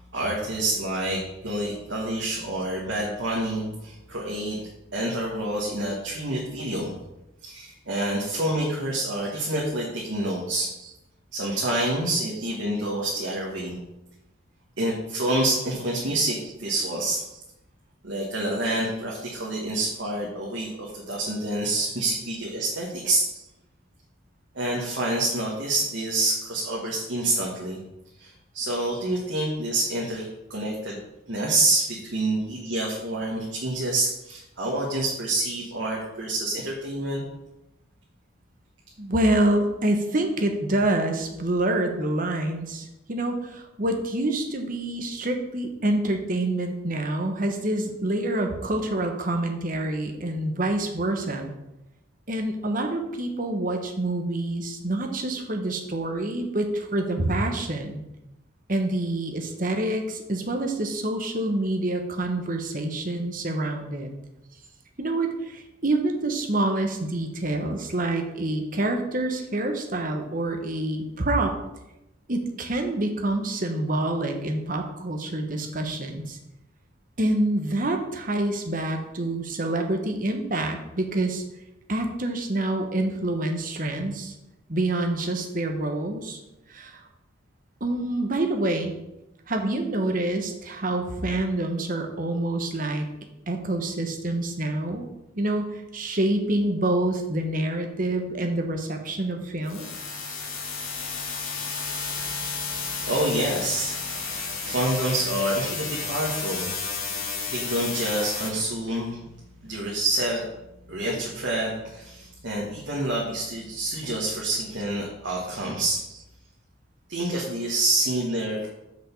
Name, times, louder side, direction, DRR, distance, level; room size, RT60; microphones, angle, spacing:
voice 1, 0.0-6.9 7.4-10.7 11.3-13.8 14.8-17.2 18.0-23.2 24.5-27.8 28.2-31.0 31.3-37.2 102.6-102.8 103.1-104.2 104.6-106.8 107.5-109.2 109.6-110.4 110.9-116.0 117.1-118.7, right 1 dB, 60° right, -3 dB, 1.5 m, -27 dB
voice 2, 39.0-51.5 52.3-58.0 58.7-64.1 65.0-71.5 72.3-76.4 77.2-81.4 81.9-84.3 84.7-86.4 86.7-87.0 87.8-88.9 89.5-93.0 93.5-95.1 95.4-99.9, right 1 dB, 40° right, 4 dB, 1.1 m, -27 dB
sound 1, 99.7-108.5, left 4 dB, 85° left, 2.1 m, -32 dB
6.3 x 5.2 x 6.9 m, 0.92 s
head